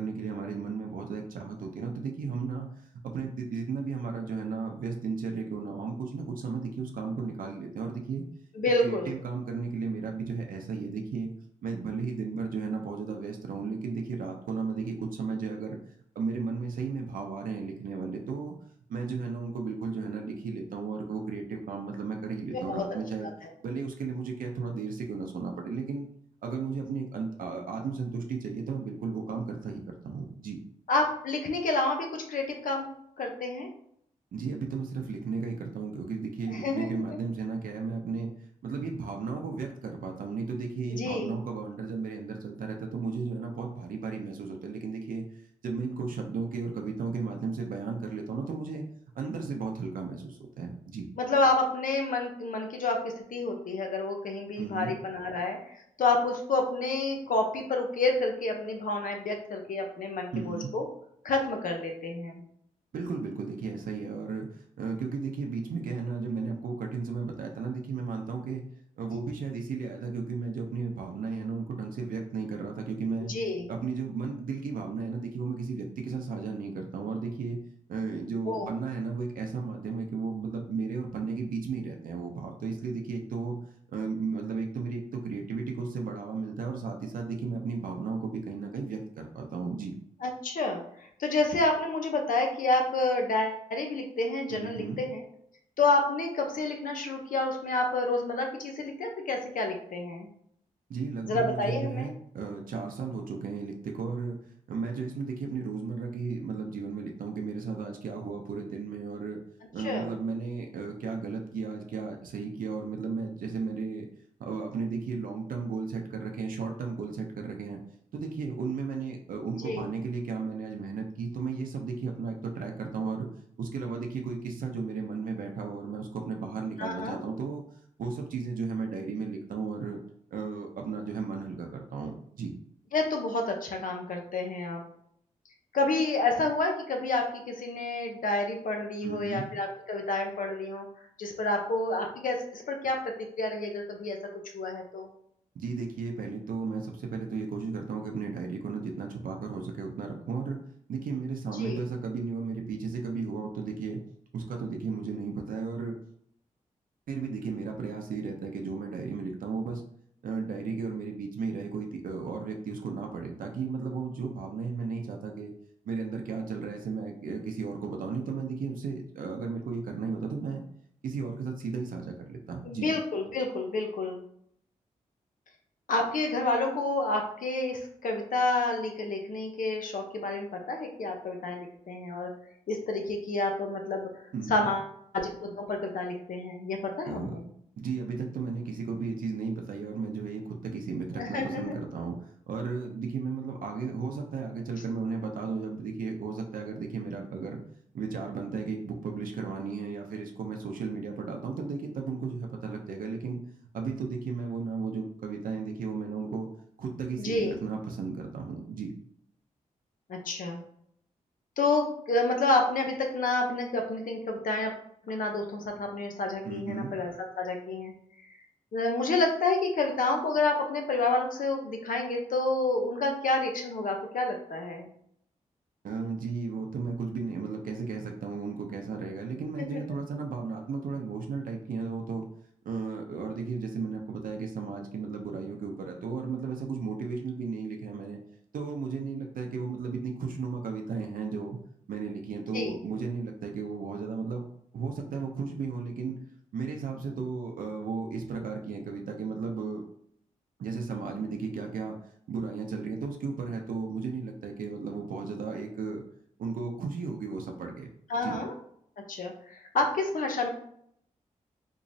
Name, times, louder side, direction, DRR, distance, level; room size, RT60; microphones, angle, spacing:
voice 1, 0.0-2.7 3.0-8.3 8.8-11.3 11.6-15.8 16.2-18.6 18.9-23.3 23.6-26.0 26.4-30.6 34.3-38.3 38.6-45.3 45.6-48.8 49.2-51.1 54.6-55.0 60.3-60.7 62.9-68.6 69.0-73.3 73.7-77.6 77.9-83.6 83.9-89.9 94.5-95.0 100.9-104.4 104.7-109.4 109.7-114.1 114.4-117.8 118.1-123.3 123.6-127.6 128.0-130.0 130.3-132.5 139.0-139.5 145.5-150.6 150.9-154.0 154.3-156.0 157.1-159.8 160.2-165.5 165.9-170.6 171.0-172.9 184.3-184.7 187.0-187.4 187.8-192.2 192.5-197.6 197.9-203.4 203.7-206.5 206.8-208.9 216.4-217.0 225.8-232.3 232.6-238.2 238.5-241.6 241.9-244.5 244.7-246.2 246.5-249.8 250.6-252.0 252.3-256.0 256.4-257.9 258.2-258.4, right 5 dB, 85° right, 2 dB, 0.5 m, -34 dB
voice 2, 8.5-9.1 22.5-22.9 23.2-23.3 30.9-32.9 33.2-33.7 36.5-37.2 40.9-41.4 51.2-55.6 56.0-60.8 61.2-62.4 73.3-73.7 78.4-78.7 90.2-90.8 91.2-95.2 95.8-100.3 101.3-102.1 109.8-110.1 119.6-119.8 126.8-127.2 132.9-134.8 135.7-140.9 141.2-144.2 144.5-145.1 151.5-151.8 172.6-174.2 175.9-182.3 182.7-184.1 184.5-184.8 185.1-187.4 191.1-191.8 207.2-207.6 210.1-210.6 211.6-214.7 215.0-217.1 217.4-217.9 218.2-218.3 218.7-224.9 229.7-229.8 242.5-242.8 258.1-258.5 259.1-260.5, left 2 dB, 75° left, 3 dB, 0.8 m, -29 dB
3.7 x 3.0 x 2.7 m, 0.68 s
cardioid pair, 65°, 14 cm